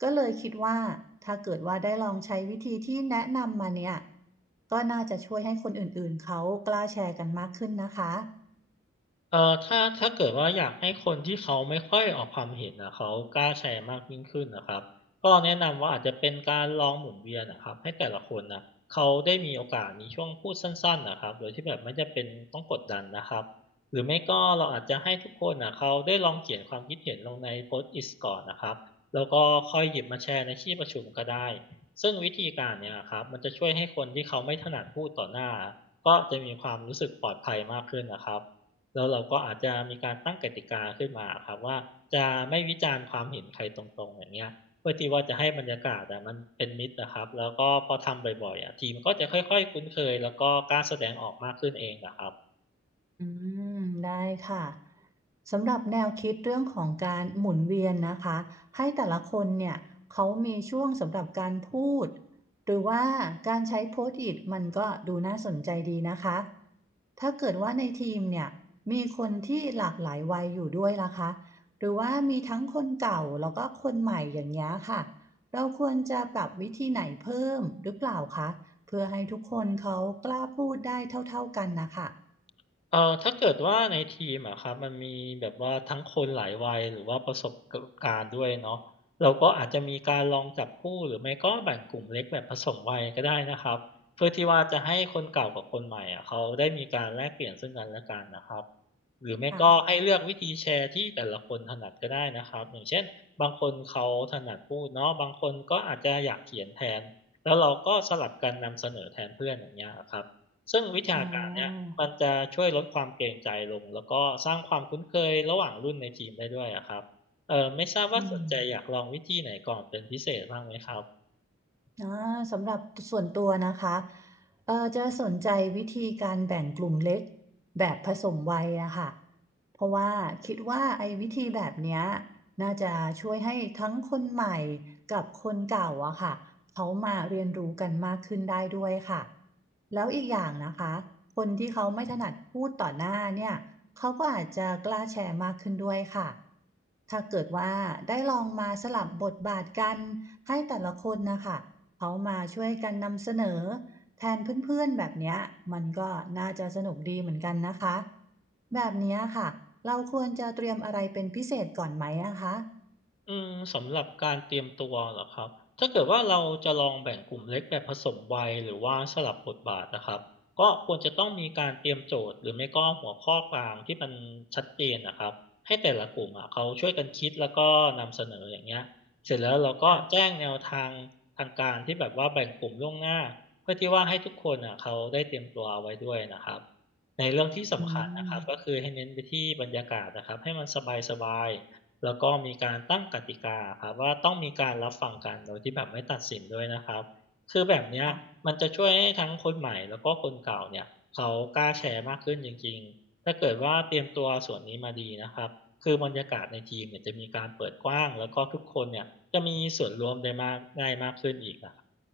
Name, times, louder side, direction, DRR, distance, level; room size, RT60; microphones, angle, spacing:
voice 1, 0.0-4.0 4.7-8.3 53.2-54.7 55.5-59.8 60.1-62.1 62.7-66.5 67.2-68.5 68.9-71.4 71.8-75.1 75.5-78.6 78.9-82.1 99.5-99.6 111.1-111.9 118.1-118.5 122.0-124.3 124.7-127.2 127.7-129.1 129.8-132.2 132.6-134.8 135.1-136.4 136.8-139.3 139.9-141.0 141.4-143.6 144.0-146.3 147.1-150.2 150.5-151.6 152.0-153.8 154.2-158.0 158.7-159.5 159.8-162.7 179.9-180.0 187.8-188.4 198.1-198.2, right 2 dB, 15° right, 13 dB, 0.5 m, -31 dB
voice 2, 9.3-14.8 15.2-18.6 18.9-23.4 23.9-28.7 29.1-31.6 32.0-35.7 36.0-38.4 38.9-41.8 42.1-44.5 44.8-52.3 82.9-88.8 89.2-93.8 94.2-98.6 99.2-103.1 103.4-107.1 107.4-110.2 110.7-111.7 112.0-117.0 117.5-121.0 163.3-165.5 165.8-170.2 170.6-175.3 175.7-178.9 179.2-181.1 181.4-183.3 183.7-186.6 187.2-191.6 192.0-197.0 197.5-198.1 198.4-200.9 201.1-202.9 203.3-205.5 205.8-209.0 209.3-211.8, left 3 dB, 30° left, 14 dB, 0.6 m, -29 dB
16.5 x 13.5 x 6.2 m, 0.75 s
head